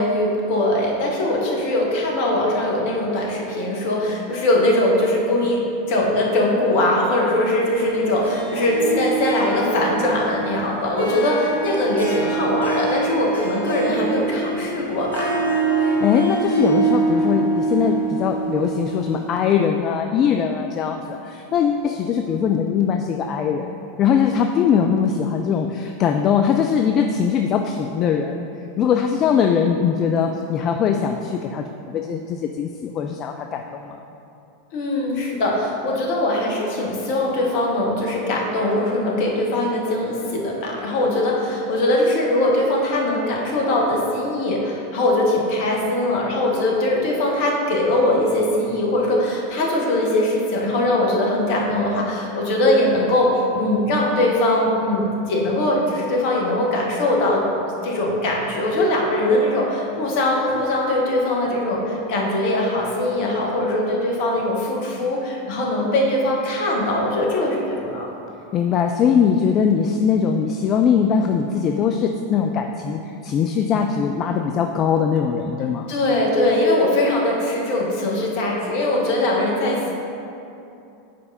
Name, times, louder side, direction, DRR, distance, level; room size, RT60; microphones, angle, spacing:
voice 1, 0.0-15.3 34.7-57.4 57.8-68.1 75.9-79.9, left 1 dB, 55° left, -2 dB, 1.2 m, -21 dB
Harp, 8.2-19.3, right 3 dB, 80° right, 1.0 m, -24 dB
voice 2, 15.8-28.5 28.8-34.0 68.5-75.9, left 7 dB, 35° left, 5 dB, 0.3 m, -21 dB
5.0 x 4.7 x 5.3 m, 2.8 s
figure-of-eight pair, 85°, 0 cm